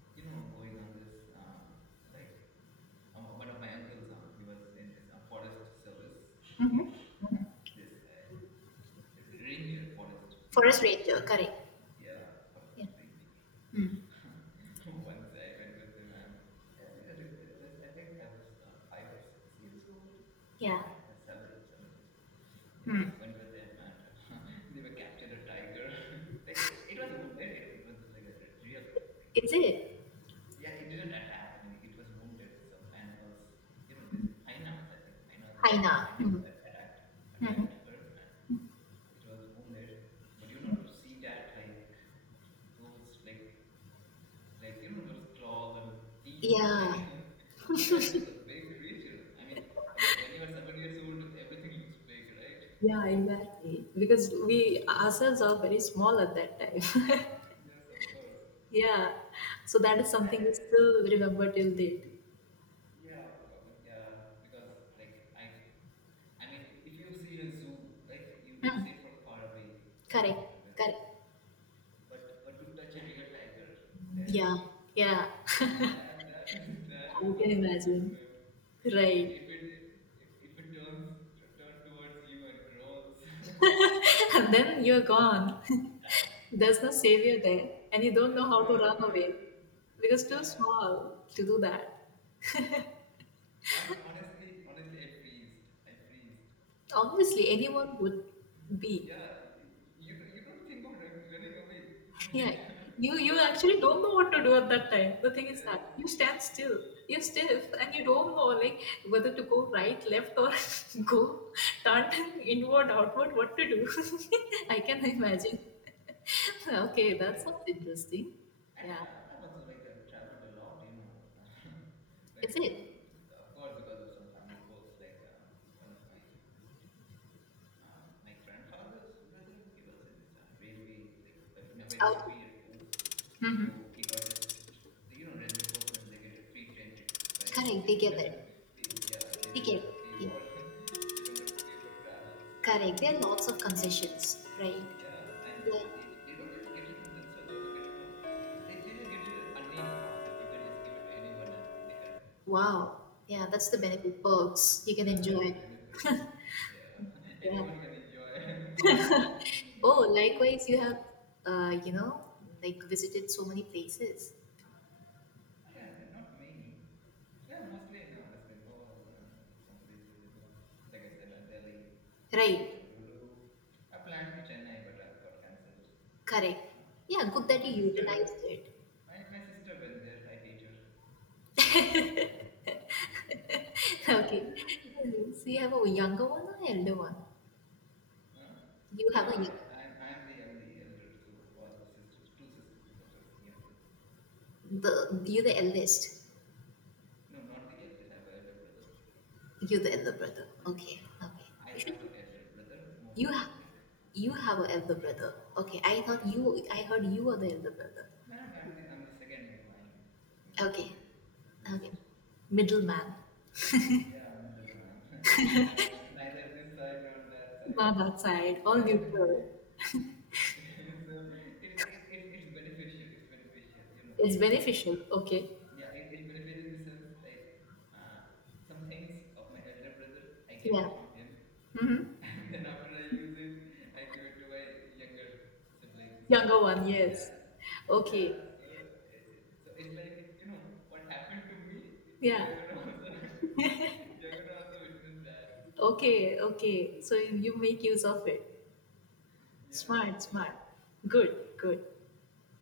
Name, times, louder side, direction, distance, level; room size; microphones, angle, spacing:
voice 1, 0.2-1.8 2.1-2.4 3.1-7.1 7.7-8.4 9.2-11.4 12.0-13.4 13.9-20.3 20.7-29.0 29.5-29.6 30.6-33.5 33.9-35.7 36.0-37.0 37.3-38.3 39.1-42.1 42.8-43.6 43.9-44.1 44.5-52.9 57.6-58.6 60.2-60.8 62.7-65.8 66.4-70.8 72.0-73.9 74.1-74.5 75.7-78.5 78.8-83.8 85.4-85.7 86.0-87.7 88.2-90.9 93.7-96.6 97.6-97.8 98.5-103.0 103.3-103.8 104.1-104.2 105.3-106.0 107.6-108.0 117.1-117.5 118.7-126.3 127.8-133.0 133.6-143.2 143.7-144.0 144.9-148.2 148.6-152.2 152.6-152.8 153.7-154.1 155.0-156.1 156.7-160.9 165.6-167.0 167.4-172.1 172.4-173.6 173.9-176.0 176.7-177.2 177.5-178.3 179.0-181.0 182.8-183.6 184.0-185.1 188.3-188.8 189.1-194.1 195.5-195.7 197.3-199.0 201.3-204.1 206.1-206.5 208.3-210.1 210.4-211.1 211.6-212.0 213.0-213.2 214.1-218.1 218.7-219.5 219.8-219.9 220.5-224.2 224.6-224.8 225.7-228.4 228.7-231.4 232.2-235.5 235.8-236.3 236.9-237.5 237.8-243.5 243.9-245.6 249.3-250.7, equal, 30° right, 7.3 m, -50 dB
voice 2, 6.6-7.0 7.2-7.5 10.6-11.5 12.8-12.9 13.7-14.0 20.6-20.9 22.9-23.1 26.6-26.7 29.3-29.8 34.1-34.3 35.6-36.4 37.4-37.7 38.5-38.7 40.6-40.8 46.4-47.0 47.7-48.1 49.8-50.2 52.8-57.5 58.7-62.0 68.6-68.9 70.1-70.4 70.8-70.9 74.1-74.6 75.0-76.0 77.2-78.2 78.8-79.3 83.6-86.3 86.5-89.3 90.0-91.9 92.4-92.9 93.6-93.8 96.9-98.2 98.7-99.1 102.3-102.6 103.0-115.6 116.3-118.3 118.8-119.0 122.5-122.8 132.0-132.2 133.4-133.7 137.5-138.3 139.6-139.8 140.2-140.3 142.6-144.9 145.7-145.9 152.5-153.0 153.3-155.5 155.9-156.7 157.0-157.1 157.4-157.7 158.8-161.0 161.4-162.2 162.6-164.1 172.3-172.7 176.3-176.6 177.1-178.6 181.6-187.2 188.9-189.5 194.6-196.1 199.6-201.3 201.7-201.9 203.2-203.5 204.1-208.1 210.6-210.9 211.6-211.9 212.5-213.1 213.5-214.1 215.2-215.9 217.8-219.4 219.8-220.6 224.2-225.6 230.6-230.9 231.7-232.1 236.0-237.2 237.6-238.3 242.2-242.5 243.6-244.0 245.8-248.4 249.7-250.5 251.0-251.9, left 4 dB, 85° left, 0.9 m, -29 dB
Tick-tock, 132.7-133.4 133.9-135.2 135.5-136.4 136.7-137.7 138.1-138.3 138.8-152.2, left 6 dB, 40° left, 0.9 m, -42 dB
23.0 x 21.5 x 9.1 m
head